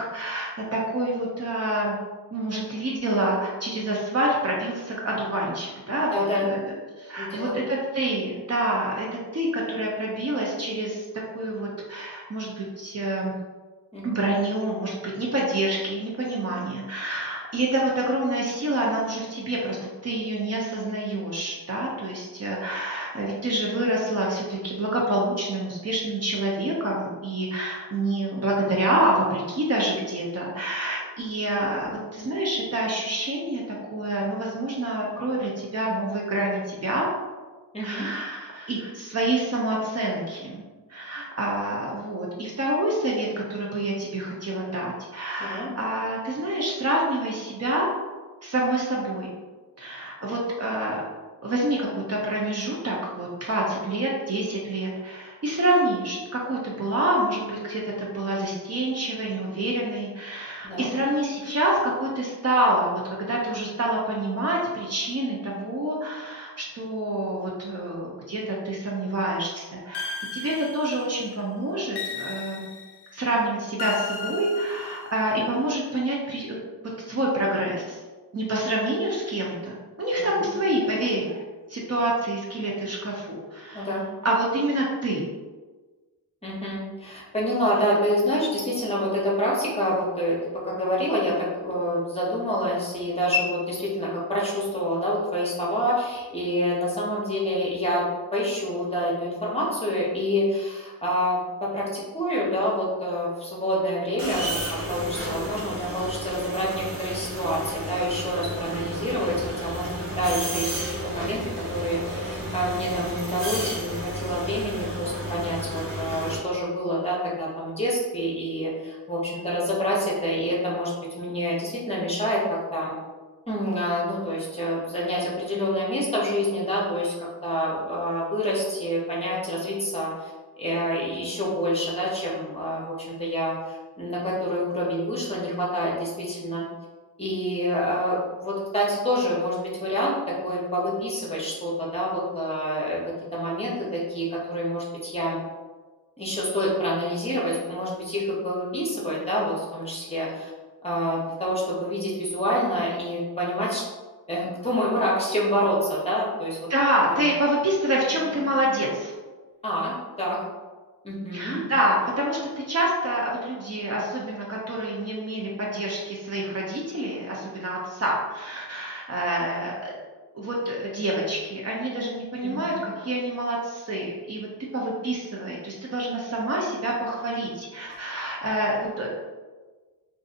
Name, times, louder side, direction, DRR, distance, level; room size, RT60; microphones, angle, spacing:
voice 1, 0.0-2.0 2.3-6.1 6.4-6.6 7.0-9.1 9.3-11.1 11.3-13.3 14.0-33.6 33.9-37.1 37.8-40.6 40.9-47.9 48.4-49.3 49.8-51.0 51.4-63.0 63.3-72.7 73.1-76.6 77.1-78.0 78.3-81.4 81.7-83.9 84.2-85.2 156.7-159.1 161.3-169.9 170.3-174.5 174.7-179.1, right 1 dB, 40° right, -3 dB, 0.5 m, -27 dB
voice 2, 6.1-6.5 7.2-7.5 13.9-14.0 37.7-38.1 45.4-45.7 60.6-61.0 80.2-80.3 83.7-84.0 86.4-90.4 90.6-98.1 98.3-104.5 104.9-109.9 110.2-110.7 111.0-111.4 111.7-120.9 121.2-122.9 123.5-127.1 127.4-136.6 137.2-140.1 140.4-145.4 146.2-150.5 150.8-153.8 154.3-156.6 157.1-157.2 159.6-160.4 161.0-161.6 172.4-172.8, equal, 15° left, -5 dB, 0.7 m, -27 dB
sound 1, 69.9-71.3 71.9-73.1 73.8-75.3, left 5 dB, 80° left, 0.5 m, -35 dB
sound 2, 104.2-116.4, right 1 dB, 55° right, 1.0 m, -33 dB
2.6 x 2.5 x 2.4 m, 1.3 s
wide cardioid pair, 85°, 40 cm